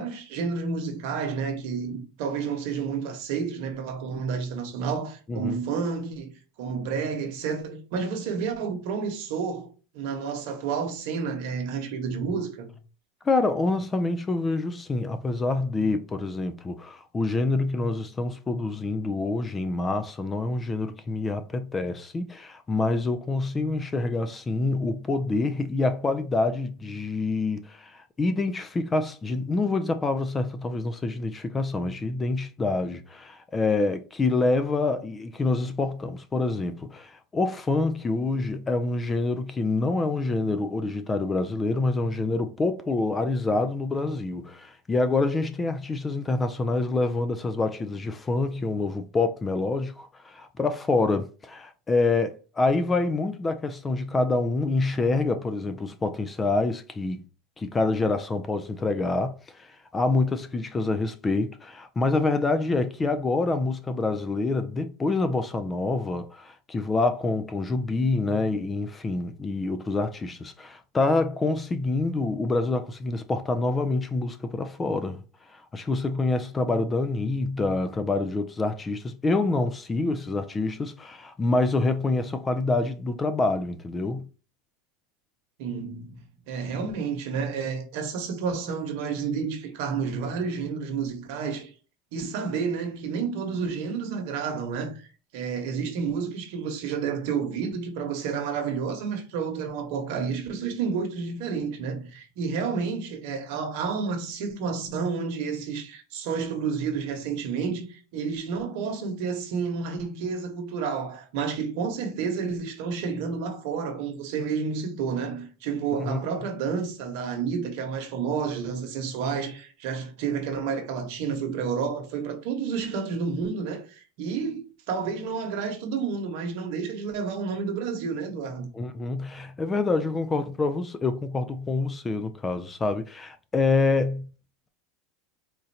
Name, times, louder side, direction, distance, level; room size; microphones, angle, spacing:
voice 1, 0.0-6.3 6.6-12.7 85.6-86.2 86.5-91.7 92.1-128.7, right 5 dB, 65° right, 1.1 m, -30 dB
voice 2, 5.3-5.6 13.3-57.2 57.6-75.2 75.5-84.3 115.9-116.2 128.7-134.3, left 3 dB, 15° left, 0.3 m, -26 dB
4.3 x 2.5 x 2.7 m
supercardioid pair, 145°, 0 cm